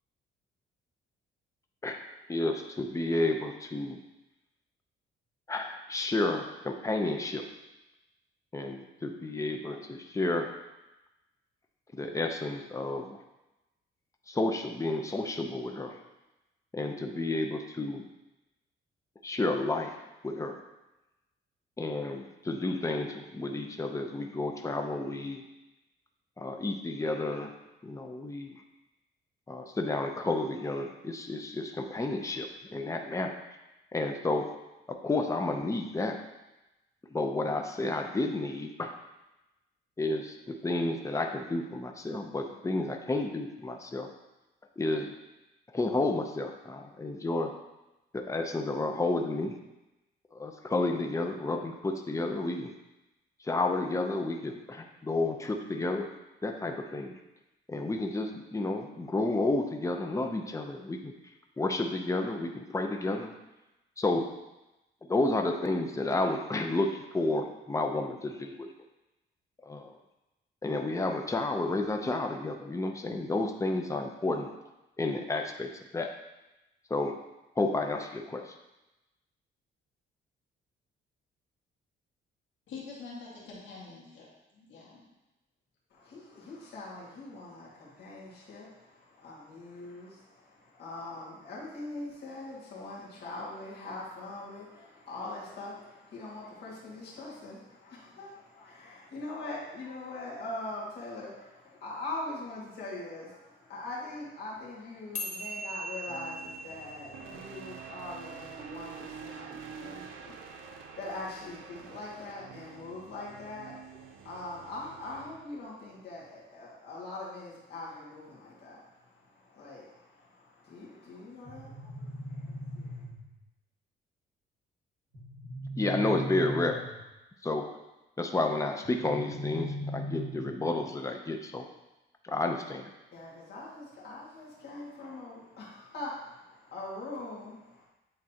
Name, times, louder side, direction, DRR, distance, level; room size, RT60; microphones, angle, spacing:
voice 1, 2.3-4.0 5.5-7.5 8.5-10.5 11.9-13.2 14.3-16.0 16.7-18.0 19.2-20.0 20.2-20.6 21.8-25.5 26.4-27.5 27.8-28.6 29.5-33.3 33.9-34.5 34.9-36.2 37.1-39.0 40.0-44.1 44.8-45.2 45.7-47.5 48.1-49.5 50.3-52.7 53.4-56.1 56.4-57.2 57.7-61.1 61.6-63.3 64.0-64.3 65.0-68.7 69.6-70.0 70.6-74.5 75.0-76.1 76.9-77.2 77.6-78.5 125.8-126.8 127.4-127.7 128.2-131.7 132.2-132.9, left 2 dB, 15° left, 4 dB, 0.7 m, -31 dB
voice 2, 82.7-85.0, left 4 dB, 70° left, -6 dB, 1.9 m, -45 dB
voice 3, 85.9-123.0 133.1-137.9, left 2 dB, 55° left, -7 dB, 2.1 m, -42 dB
sound 1, 105.1-111.7, equal, 35° left, 1.0 m, -43 dB
sound 2, 106.1-116.4, right 7 dB, 80° right, 0.7 m, -48 dB
sound 3, 121.4-123.5 125.1-127.2 128.8-130.8, equal, 40° right, 1.6 m, -38 dB
8.5 x 3.8 x 2.9 m, 0.98 s
cardioid pair, 90°, 20 cm